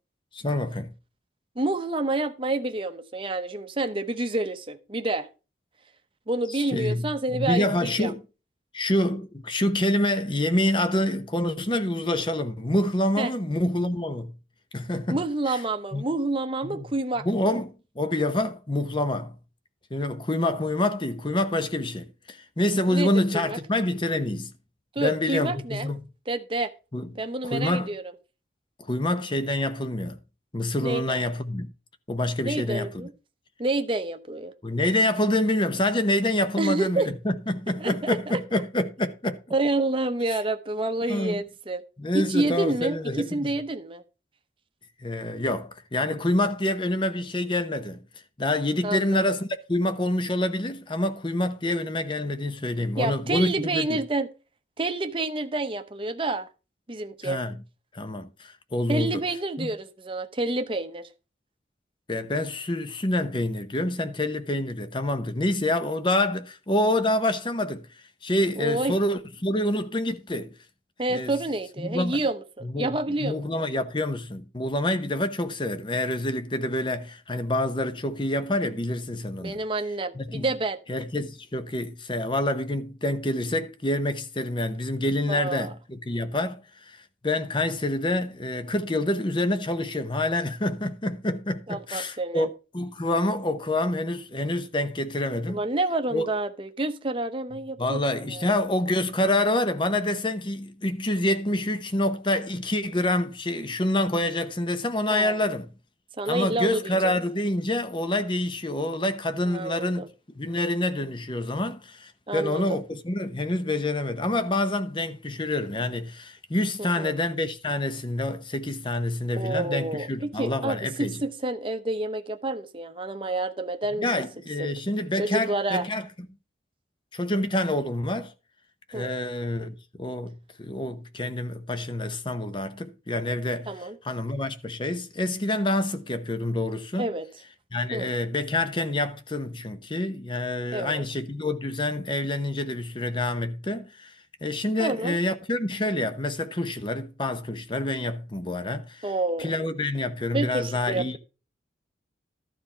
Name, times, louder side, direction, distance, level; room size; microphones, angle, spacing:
voice 1, 0.3-0.9 6.5-8.2 8.7-14.3 14.7-15.2 15.5-15.6 15.9-16.0 16.6-16.8 17.2-19.3 19.9-24.5 25.0-26.0 26.9-27.1 27.4-27.9 28.8-30.2 30.5-31.7 32.1-33.1 34.6-39.4 40.3-40.4 41.1-41.4 42.0-43.5 45.0-48.0 48.4-54.0 57.2-57.6 57.9-59.2 59.6-59.7 62.1-70.5 71.1-71.3 71.8-72.2 72.6-79.6 80.1-80.5 80.9-95.6 96.1-96.3 97.8-105.7 106.3-121.2 124.0-126.1 127.1-128.3 128.9-137.1 137.7-149.1 149.4-151.2, left 1 dB, 25° left, 0.8 m, -27 dB
voice 2, 1.6-5.3 6.3-8.1 13.2-13.3 15.1-17.2 22.9-23.6 24.9-25.9 26.3-26.7 27.2-28.0 30.8-31.2 32.4-33.1 33.6-34.5 36.6-37.1 37.8-38.2 39.5-41.8 42.1-44.0 48.8-49.3 53.0-54.3 54.8-56.5 56.9-57.4 58.9-61.1 68.6-69.0 71.0-73.7 79.4-80.8 85.3-85.7 91.7-92.5 95.5-98.0 98.3-98.5 105.1-105.4 106.2-107.2 109.5-110.1 112.3-112.8 116.8-117.1 119.4-124.2 124.6-124.7 125.2-125.8 128.9-129.1 133.7-134.0 137.0-137.2 137.9-138.1 140.7-141.0 144.8-145.2 149.0-149.5 150.3-151.2, right 2 dB, 30° right, 0.8 m, -28 dB
12.0 x 4.3 x 6.8 m
head